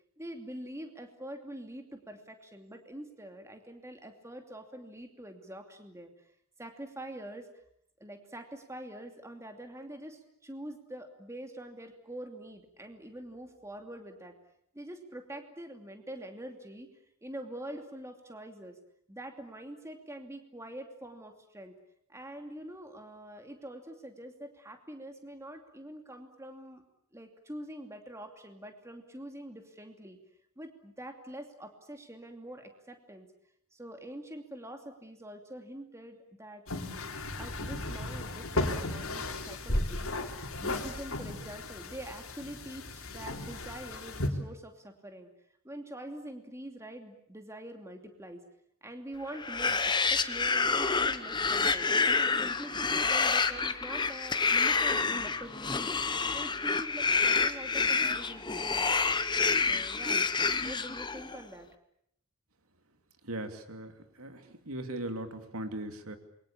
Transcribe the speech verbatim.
They believe effort will lead to perfection, but instead, I can tell efforts often lead to exhaustion there. Sacrifiers, like satisfiers, on the other hand, they just choose the based on their core need and even move forward with that. They just protect their mental energy in a world full of choices. That mindset can be quiet form of strength. And you know, uh, it also suggests that happiness may not even come from like choosing better option but from choosing differently with that less obsession and more acceptance. So ancient philosophies also hinted that at this long understanding psychology, Buddhism for example, they actually teach that desire is the source of suffering. When choices increase, right, desire multiplies, and we want more, expect more, and then feel less content. Simplicity then becomes not a limited but a relief. So it feels like stepping out of a house into the open. So yeah, what do you think on that? Yes, uh, uh, you said a lot of points. Uh,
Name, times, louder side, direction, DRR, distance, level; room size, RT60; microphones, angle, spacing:
voice 1, 0.2-6.1 6.6-7.5 8.0-14.3 14.7-16.9 17.2-18.8 19.1-21.8 22.1-26.8 27.1-30.2 30.6-33.3 33.7-36.6 37.4-40.1 40.6-45.3 45.6-48.4 48.8-51.9 52.2-55.9 56.3-59.0 59.5-60.2 60.6-61.7, right 1 dB, 15° right, 5 dB, 2.7 m, -45 dB
sound 1, 36.7-44.3, left 2 dB, 70° left, 3.6 m, -35 dB
sound 2, 49.4-61.4, left 4 dB, 20° left, 1.1 m, -28 dB
voice 2, 63.3-63.9 64.2-66.2, right 1 dB, 75° right, 7 dB, 2.9 m, -38 dB
27.5 x 23.5 x 8.6 m, 0.72 s
head